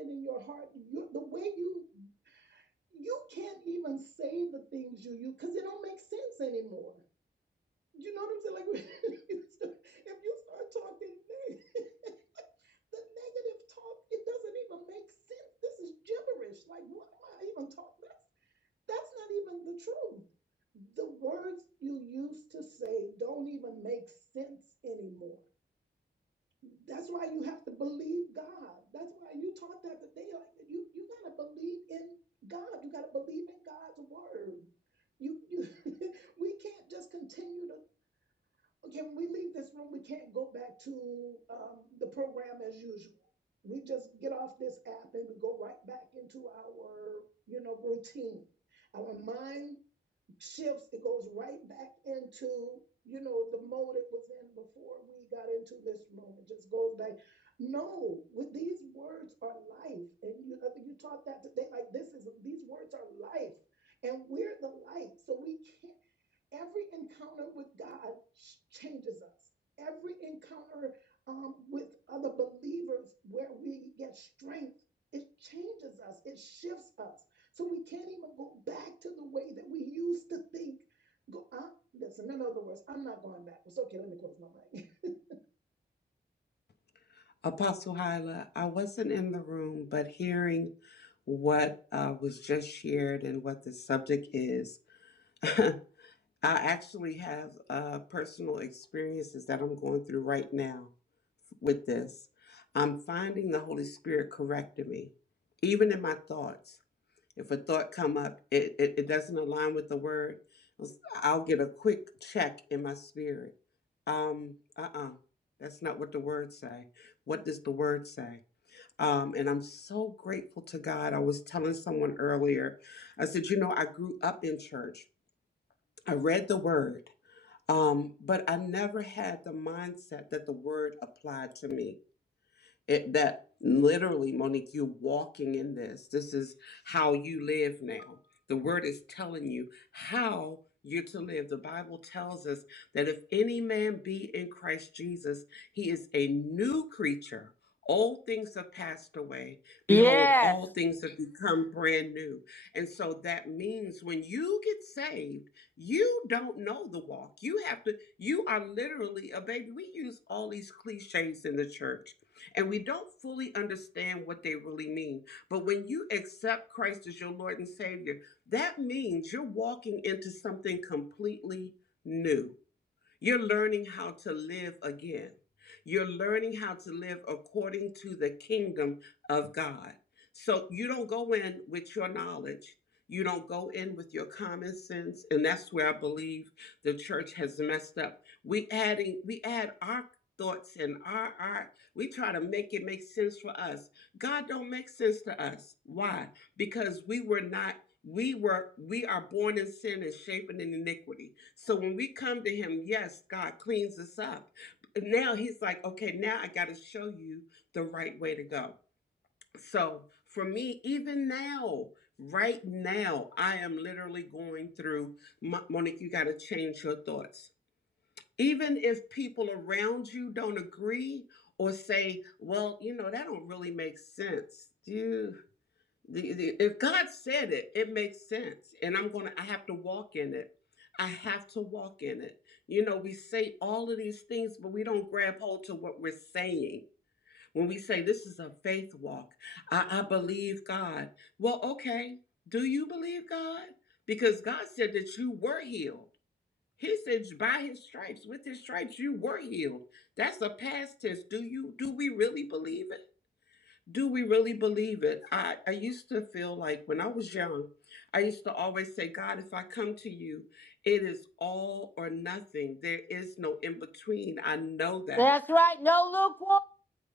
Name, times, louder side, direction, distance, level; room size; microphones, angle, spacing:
voice 1, 0.0-2.6 2.9-7.0 7.9-15.0 15.3-18.1 18.9-20.2 20.7-24.0 24.3-25.4 26.6-32.2 32.4-34.7 35.2-37.8 38.8-43.1 43.6-49.8 50.4-52.8 53.0-63.5 63.8-65.9 66.5-69.3 69.8-70.9 71.3-74.7 75.1-80.8 81.3-85.4, right 4 dB, 80° right, 1.2 m, -41 dB
voice 2, 87.4-94.8 95.0-95.1 95.4-96.1 96.4-100.9 101.6-102.1 102.4-105.1 105.6-106.8 107.4-110.3 110.8-113.5 114.1-115.2 115.6-118.4 118.7-125.0 126.1-127.0 127.3-130.9 131.2-131.9 132.9-133.3 133.6-138.2 138.5-140.6 140.8-147.5 147.8-162.0 162.4-171.7 172.0-172.5 173.2-175.3 175.6-179.9 180.4-182.7 183.1-190.0 190.4-191.7 192.0-195.6 195.9-197.7 198.0-207.4 207.7-208.7 209.6-210.0 210.3-211.9 212.2-217.5 218.4-223.9 224.2-225.4 226.1-230.4 230.8-236.8 237.3-242.2 242.5-243.7 244.1-246.0 246.8-253.0 253.9-265.3, left 5 dB, 70° left, 0.7 m, -33 dB
voice 3, 149.9-150.5 265.2-266.6, equal, 10° left, 0.4 m, -23 dB
7.6 x 3.6 x 4.9 m
cardioid pair, 60°, 18 cm